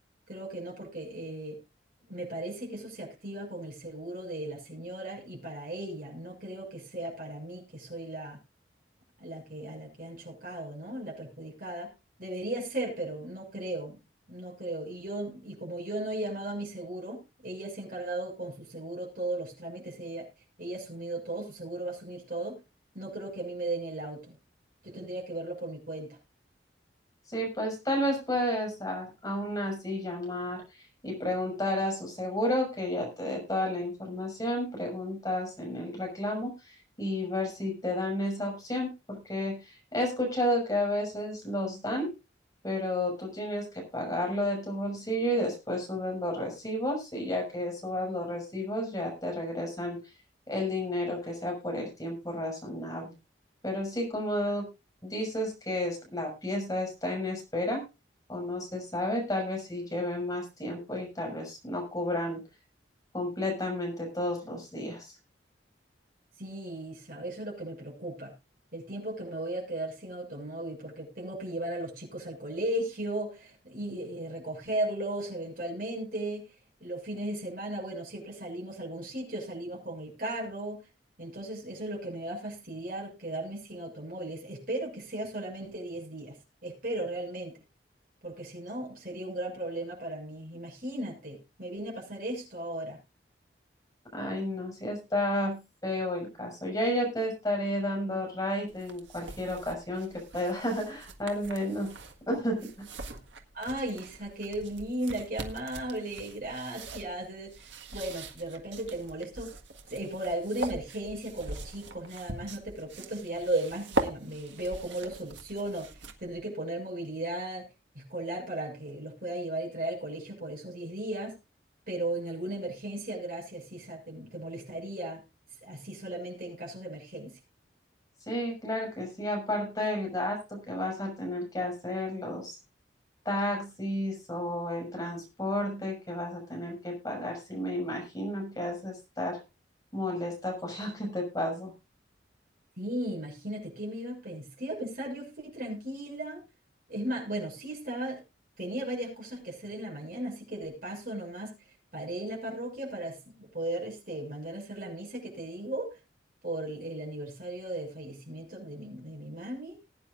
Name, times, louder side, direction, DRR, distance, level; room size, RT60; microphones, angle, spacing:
voice 1, 0.3-1.6 2.1-8.4 9.2-11.9 12.2-14.0 14.3-20.3 20.6-22.6 22.9-24.4 24.8-26.2 66.4-68.3 68.7-76.4 76.8-80.8 81.2-86.3 86.6-87.6 88.2-93.0 103.5-109.5 109.9-115.9 116.2-117.7 117.9-121.3 121.9-125.2 125.6-127.3 142.8-146.4 146.9-148.2 148.6-151.5 151.9-155.9 156.4-159.8, right 1 dB, 50° right, 0 dB, 6.7 m, -36 dB
voice 2, 27.3-30.6 31.0-42.1 42.6-50.0 50.5-53.1 53.6-54.7 55.0-57.8 58.3-62.4 63.1-65.1 94.1-101.9 102.3-102.7 128.3-132.5 133.2-139.4 139.9-141.7, left 1 dB, 20° left, 0 dB, 6.1 m, -32 dB
sound 1, 98.7-116.4, right 2 dB, 85° right, 1.7 m, -41 dB
20.0 x 9.9 x 2.5 m, 0.27 s
head